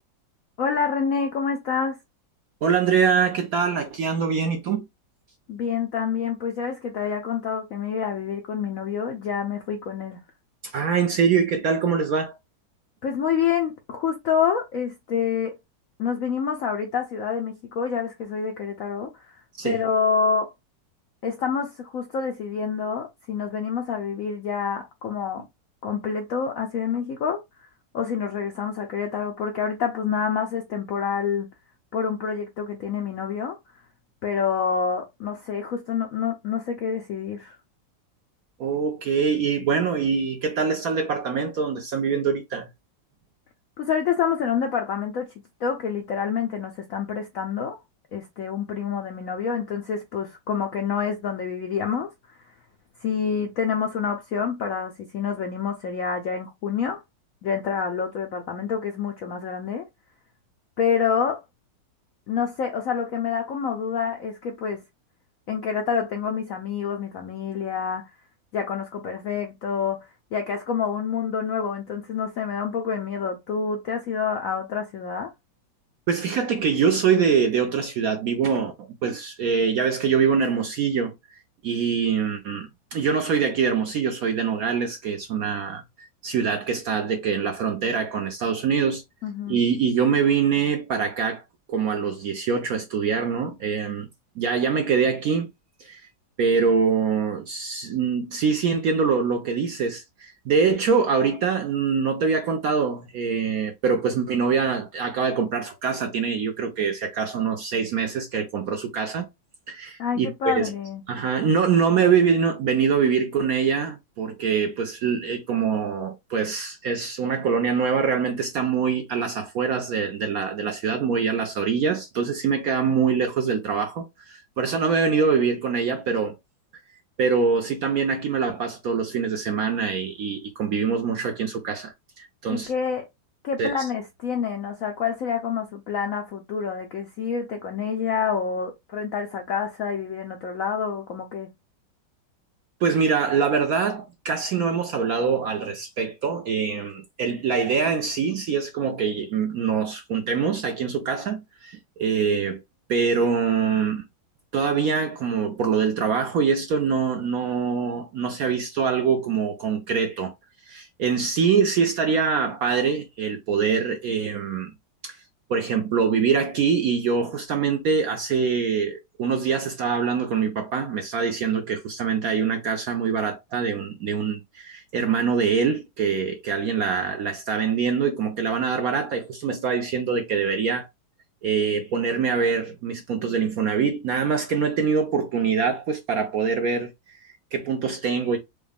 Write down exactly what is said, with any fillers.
Hola René, ¿cómo estás? Hola Andrea, ¿qué tal? Aquí ando bien, ¿y tú? Bien, también. Pues ya ves que te había contado que me iba a vivir con mi novio, ya me fui con él. Ah, ¿en serio? ¿Y qué tal? ¿Cómo les va? Pues muy bien, justo este nos vinimos ahorita a Ciudad de México, ya ves que soy de Querétaro, Sí. pero estamos justo decidiendo si nos venimos a vivir ya como completo a Ciudad de México o si nos regresamos a Querétaro, porque ahorita pues nada más es temporal por un proyecto que tiene mi novio, pero no sé, justo no, no, no sé qué decidir. Ok, y bueno, ¿y qué tal está el departamento donde están viviendo ahorita? Pues ahorita estamos en un departamento chiquito que literalmente nos están prestando, este, un primo de mi novio, entonces pues como que no es donde viviríamos. Si tenemos una opción para si sí nos venimos sería ya en junio, ya entra al otro departamento que es mucho más grande, pero no sé, o sea, lo que me da como duda es que pues en Querétaro tengo mis amigos, mi familia, ya conozco perfecto, y acá es como un mundo nuevo, entonces no sé, me da un poco de miedo. ¿Tú te has ido a otra ciudad? Pues fíjate que yo soy de, de otra ciudad, vivo, pues eh, ya ves que yo vivo en Hermosillo y mm, yo no soy de aquí de Hermosillo, soy de Nogales, que es una ciudad que está de que en la frontera con Estados Unidos Ujú. y, y yo me vine para acá como a los dieciocho a estudiar, ¿no? Em, ya, ya me quedé aquí, pero sí, sí sí entiendo lo, lo que dices. De hecho, ahorita no te había contado, eh, pero pues mi novia acaba de comprar su casa, tiene yo creo que si acaso unos seis meses que compró su casa Ay, qué y pues, padre. ajá, no, no me he venido, venido a vivir con ella porque pues eh, como pues es una colonia nueva, realmente está muy a las afueras de, de la, de la ciudad, muy a las orillas, entonces sí me queda muy lejos del trabajo. Por eso no me he venido a vivir con ella, pero pero sí también aquí me la paso todos los fines de semana y, y- y convivimos mucho aquí en su casa. ¿Y Entonces, qué, qué planes tienen? O sea, ¿cuál sería como su plan a futuro? ¿De que sí irte con ella o rentar esa casa y vivir en otro lado? O como que... pues mira, la verdad, casi no hemos hablado al respecto. Eh, el- la idea en sí, sí es como que nos juntemos aquí en su casa, eh, pero todavía como por lo del trabajo y esto no, no, no se ha visto algo como concreto. En sí, sí estaría padre el poder... em, por ejemplo, vivir aquí y yo justamente hace unos días estaba hablando con mi papá, me estaba diciendo que justamente hay una casa muy barata de un, de un hermano de él que, que alguien la, la está vendiendo y como que la van a dar barata y justo me estaba diciendo de que debería eh, ponerme a ver mis puntos del Infonavit, nada más que no he tenido oportunidad pues para poder ver qué puntos tengo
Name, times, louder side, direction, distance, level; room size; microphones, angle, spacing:
voice 1, 0.6-2.0 5.5-10.2 13.0-15.5 16.0-20.5 21.2-25.4 25.8-27.7 27.9-31.5 31.9-33.8 34.2-37.6 43.8-45.3 45.6-47.8 48.1-52.4 53.0-57.0 57.4-59.8 60.8-61.4 62.3-64.8 65.5-68.1 68.5-75.3 89.2-89.6 110.0-111.0 132.5-133.1 133.4-141.5, left 6 dB, 70° left, 0.7 m, -27 dB
voice 2, 2.6-4.9 10.6-12.3 19.6-19.8 38.6-42.7 76.1-81.1 81.6-89.0 89.5-91.4 91.7-94.1 94.4-95.5 95.8-96.0 96.4-109.3 109.7-110.7 111.1-126.3 127.2-132.7 133.6-133.7 142.8-152.6 152.9-154.0 154.5-160.3 160.7-164.7 165.0-165.2 165.5-180.9 181.4-188.4, right 6 dB, 70° right, 0.9 m, -24 dB
4.8 x 2.2 x 3.4 m
omnidirectional pair, 2.1 m